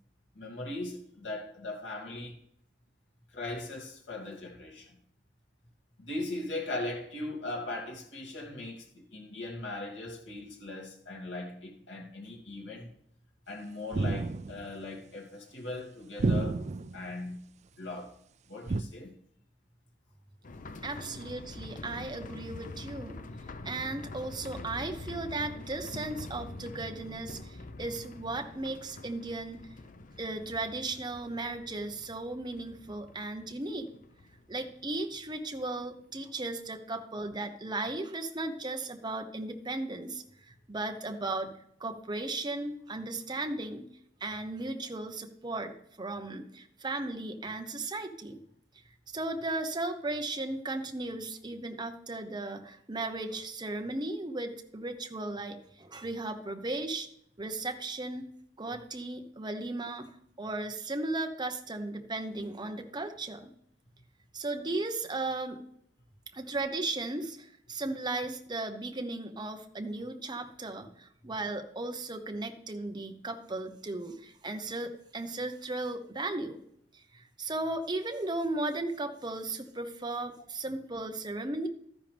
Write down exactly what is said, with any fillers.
memories that the family crisis for the generation. This is a collective uh, participation makes the Indian marriages feels less and like it and any event and more like uh, like a festival together and love. What do you say? Absolutely, I agree with you. And also, I feel that this sense of togetherness is what makes Indian uh, traditional marriages so meaningful and unique. Like each ritual teaches the couple that life is not just about independence, but about cooperation, understanding, and mutual support from family and society. So the celebration continues even after the marriage ceremony with ritual like Griha Pravesh, reception, Goti, Walima, or similar custom depending on the culture. So these um, traditions symbolize the beginning of a new chapter while also connecting the couple to ancestral ancestral value. So even though modern couples who prefer simple ceremony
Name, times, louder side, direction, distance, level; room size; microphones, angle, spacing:
voice 1, 0.3-2.4 3.3-5.0 6.0-12.9 13.5-16.6 16.9-17.4 17.8-18.1 18.5-19.1, left 2 dB, 80° left, 2.7 m, -39 dB
sound 1, 13.9-14.7 16.2-17.0 18.7-18.8, right 3 dB, 40° right, 0.4 m, -30 dB
sound 2, 20.4-35.9 36.2-36.3 36.7-36.8, left 2 dB, 45° left, 0.7 m, -45 dB
voice 2, 20.8-23.2 23.6-29.7 30.2-33.9 34.5-41.5 41.8-43.8 44.2-48.4 49.1-57.1 57.4-58.3 58.6-60.1 60.4-63.5 64.3-65.6 66.3-76.6 76.9-81.7, right 2 dB, 25° right, 1.0 m, -36 dB
13.0 x 10.5 x 3.5 m
head